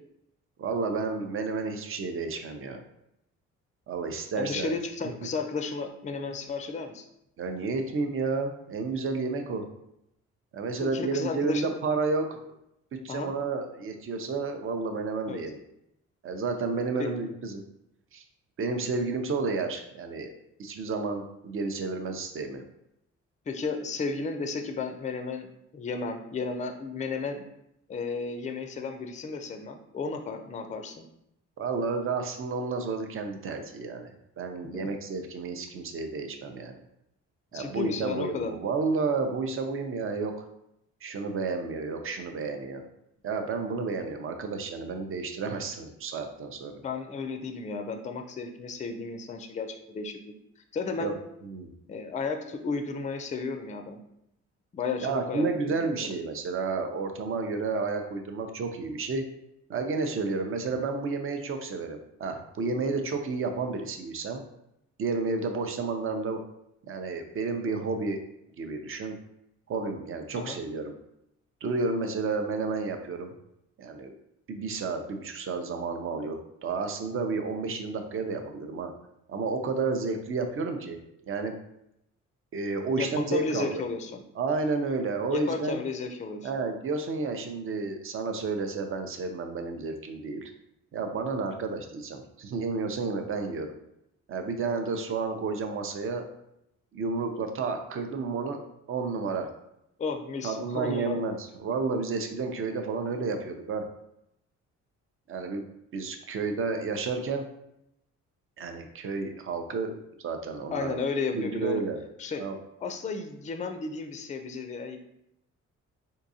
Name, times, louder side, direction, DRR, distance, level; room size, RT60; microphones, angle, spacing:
voice 1, 0.6-2.8 3.9-4.7 7.4-9.6 10.5-12.4 13.0-15.6 16.2-17.6 18.1-18.2 18.6-20.3 20.6-22.6 31.6-36.7 37.5-40.3 41.0-42.8 43.2-46.7 51.0-51.2 51.4-51.7 55.0-59.2 59.7-64.4 65.0-66.4 66.9-68.2 68.6-69.1 69.7-70.9 71.6-73.3 73.8-74.1 74.5-78.9 79.3-81.0 81.3-81.5 82.5-83.8 84.4-85.8 86.4-90.5 90.9-93.7 94.3-96.2 96.9-98.6 98.9-99.5 100.4-103.8 105.3-105.6 105.9-107.4 108.6-111.0 111.3-112.0 112.4-112.6, right 4 dB, 45° right, 5 dB, 0.6 m, -31 dB
voice 2, 4.4-7.0 10.8-11.7 13.1-13.3 15.3-15.4 17.0-17.1 23.5-25.5 25.7-27.4 27.9-31.1 34.7-34.9 37.5-38.5 46.8-50.3 50.7-51.1 51.9-54.0 54.7-56.1 70.4-70.6 83.0-84.2 85.3-86.5 100.0-101.2 110.7-111.8 112.2-112.4 112.8-115.0, left 4 dB, 25° left, 6 dB, 0.4 m, -33 dB
3.7 x 2.7 x 2.7 m, 0.80 s
cardioid pair, 90°, 30 cm